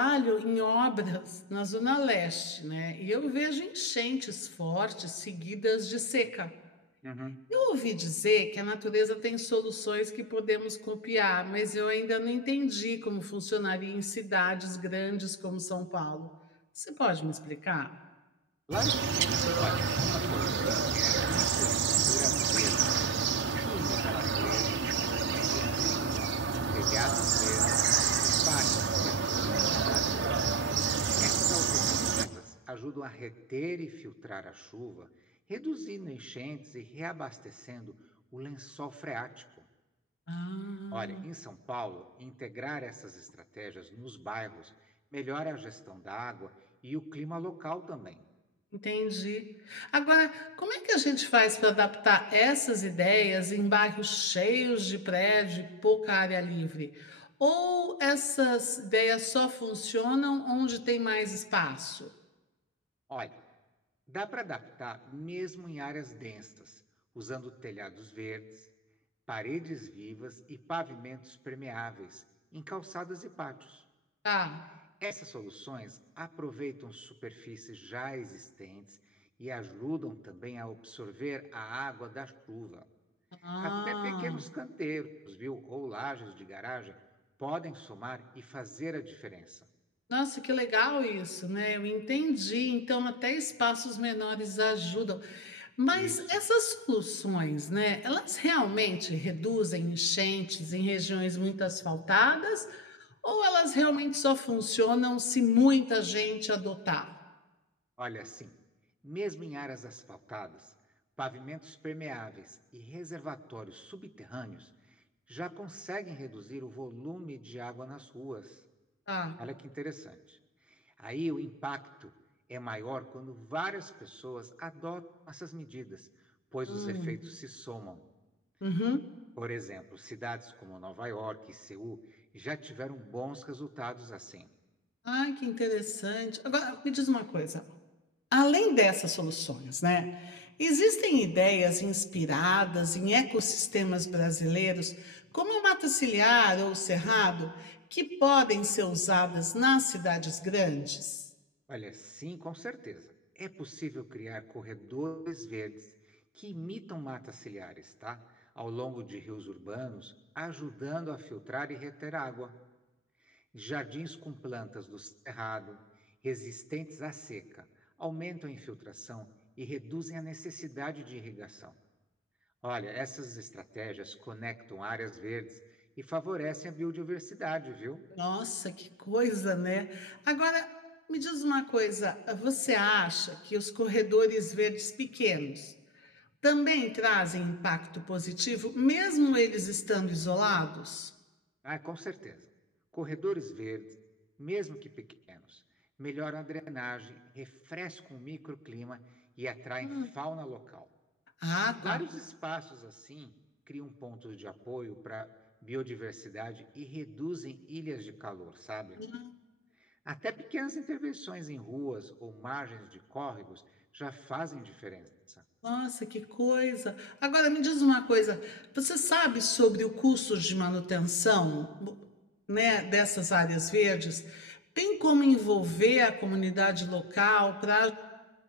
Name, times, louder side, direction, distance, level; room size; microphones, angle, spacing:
voice 1, 0.0-6.5 7.5-16.3 16.9-17.9 40.3-41.2 48.8-62.1 74.2-74.6 83.4-84.4 90.1-103.0 103.2-107.1 119.1-119.4 126.7-127.1 128.6-129.0 135.0-137.6 138.3-151.2 178.2-180.7 181.1-185.7 186.4-191.1 199.9-200.1 201.4-202.0 209.0-209.3 215.6-222.0 222.5-227.9, left 2 dB, 60° left, 1.3 m, -29 dB
voice 2, 7.0-7.4 18.7-23.0 23.6-26.3 26.7-27.8 28.2-30.3 30.9-35.1 35.5-37.9 38.3-39.7 40.9-44.7 45.1-46.5 46.8-48.2 63.1-63.3 64.1-66.8 67.1-68.7 69.3-72.2 72.5-73.8 75.0-78.8 79.1-82.8 83.6-86.9 87.4-89.6 95.9-96.4 108.0-108.5 109.0-110.7 111.2-114.7 115.3-118.6 119.4-120.4 120.7-122.1 122.5-126.1 126.5-128.0 129.4-134.5 151.7-153.1 153.4-155.8 156.1-162.5 163.3-165.8 166.2-167.7 168.0-169.3 169.6-171.8 172.6-178.0 191.6-192.4 192.9-193.9 194.4-194.9 195.3-195.6 196.0-199.0 199.4-200.8 201.8-203.3 203.7-205.3 205.6-209.0 209.8-213.6 213.9-215.1, right 1 dB, 5° right, 1.3 m, -41 dB
sound 1, 18.7-32.3, right 6 dB, 65° right, 1.0 m, -28 dB
26.0 x 23.0 x 9.8 m
head